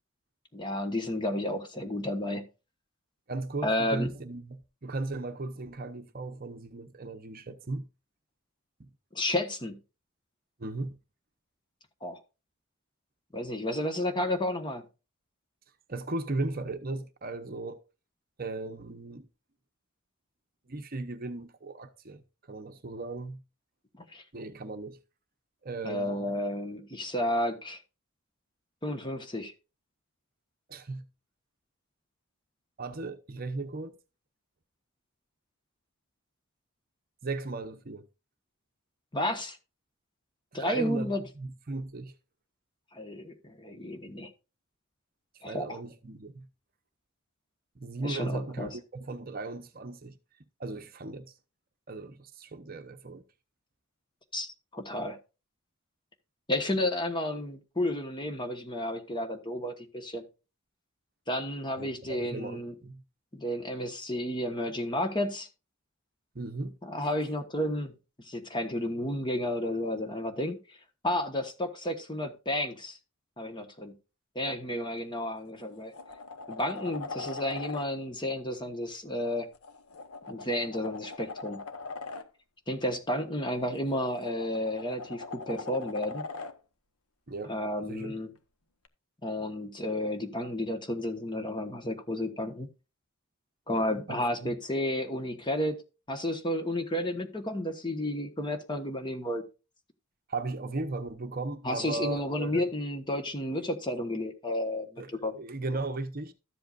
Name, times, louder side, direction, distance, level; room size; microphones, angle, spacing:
voice 1, 0.5-2.4 3.6-4.1 9.1-9.8 12.0-12.2 13.3-14.8 24.0-24.2 25.8-27.8 28.8-29.5 39.1-39.6 40.5-41.2 42.9-44.3 45.4-45.8 48.0-48.8 54.3-55.2 56.5-60.2 61.3-62.7 63.3-65.5 66.8-70.8 71.0-73.0 73.4-73.9 74.3-75.9 76.5-79.5 80.3-81.6 82.7-86.2 87.5-88.3 89.2-92.7 93.7-95.8 96.1-99.4 101.6-105.3, left 1 dB, 20° left, 1.2 m, -32 dB
voice 2, 3.3-7.9 8.8-8.9 10.6-11.0 15.9-17.8 18.4-19.3 20.7-23.4 24.3-25.0 25.6-26.3 30.7-31.0 32.8-33.9 37.2-38.1 40.5-42.1 45.5-46.5 47.8-50.1 50.6-51.3 51.9-53.2 61.8-63.0 66.3-66.8 87.3-87.5 87.8-88.2 94.1-94.5 100.3-102.6 105.0-106.3, right 3 dB, 40° right, 0.8 m, -37 dB
sound 1, 75.0-75.1 75.6-77.9 79.5-82.3 83.8-86.6 88.9-89.0, left 4 dB, 80° left, 1.0 m, -41 dB
13.0 x 7.9 x 2.5 m
head